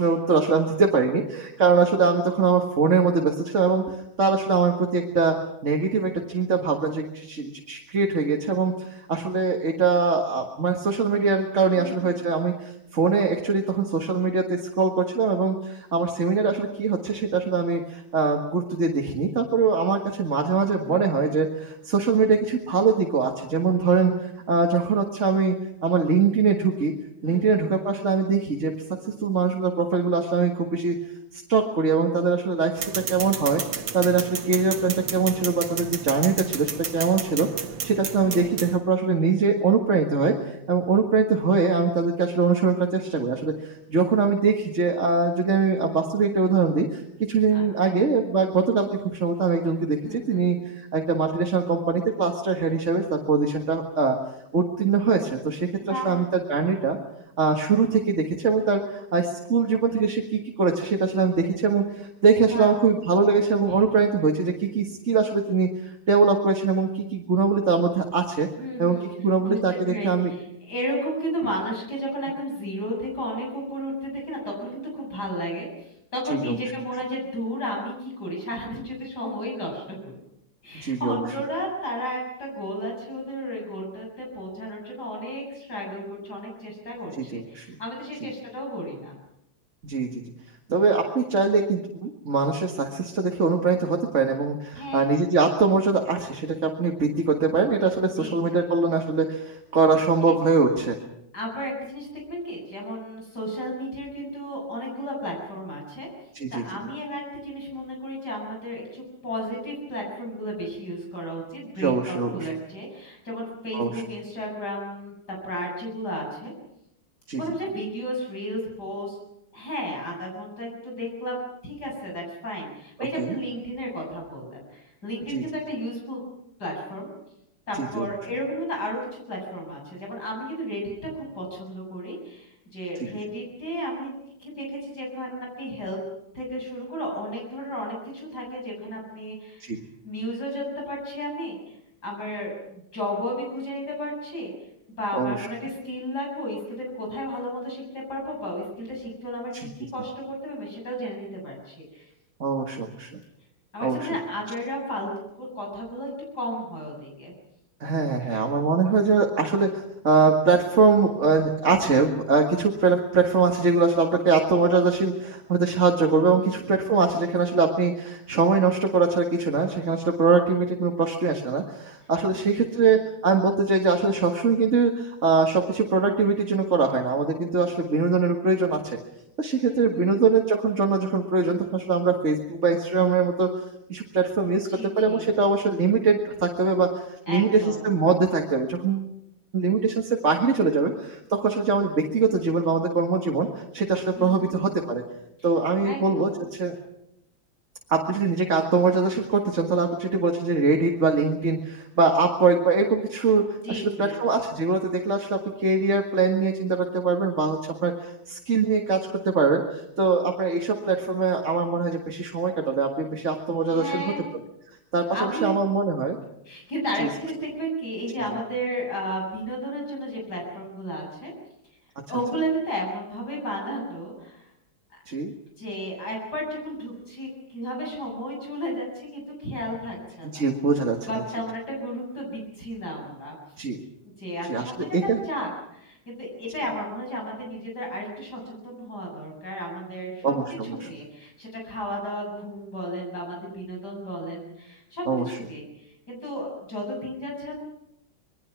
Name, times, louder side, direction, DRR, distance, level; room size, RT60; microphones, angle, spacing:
voice 1, 0.0-5.4 5.6-26.9 27.2-28.7 29.2-31.0 31.3-33.6 33.9-37.5 37.8-54.2 54.5-57.0 57.4-65.7 66.1-68.5 68.8-70.3 76.3-76.6 80.8-81.2 87.2-87.8 89.8-90.2 90.7-101.0 106.3-106.6 111.8-112.3 113.7-114.0 117.3-117.4 123.2-123.4 125.3-125.4 127.8-128.1 133.0-133.1 139.6-139.8 145.1-145.5 149.5-149.7 152.4-153.2 153.8-154.1 157.8-179.0 179.4-183.5 183.9-189.1 189.5-193.5 193.7-195.0 195.4-196.7 197.9-214.1 214.9-216.2 217.0-217.1 225.1-225.3 230.3-231.0 233.6-233.8 234.5-235.2 240.2-240.9 245.1-245.3, right 4 dB, 40° right, 3 dB, 1.9 m, -22 dB
voice 2, 11.7-12.2 20.6-21.0 27.2-27.7 38.2-38.6 47.5-47.9 50.0-50.5 55.8-56.2 62.4-62.7 68.6-69.0 69.4-69.6 69.9-80.2 80.6-89.1 94.7-95.1 98.2-98.7 100.2-100.3 101.3-106.1 106.5-116.5 117.3-119.2 119.5-126.2 126.6-127.1 127.7-136.0 136.3-139.7 140.0-141.8 142.0-144.5 144.9-152.1 153.7-155.1 155.4-157.3 158.2-158.4 166.3-166.7 172.5-173.0 179.6-180.2 184.7-185.3 187.3-187.8 194.2-194.5 195.8-196.3 203.6-204.2 213.7-214.2 215.1-215.6 216.5-221.3 222.1-224.4 225.6-230.5 231.1-233.4 234.2-240.3 240.7-245.7 246.1-247.6, equal, 55° left, 0 dB, 7.8 m, -33 dB
sound 1, 32.8-38.8, right 7 dB, 70° right, 2.2 m, -32 dB
26.5 x 21.5 x 6.0 m, 0.80 s
omnidirectional pair, 2.1 m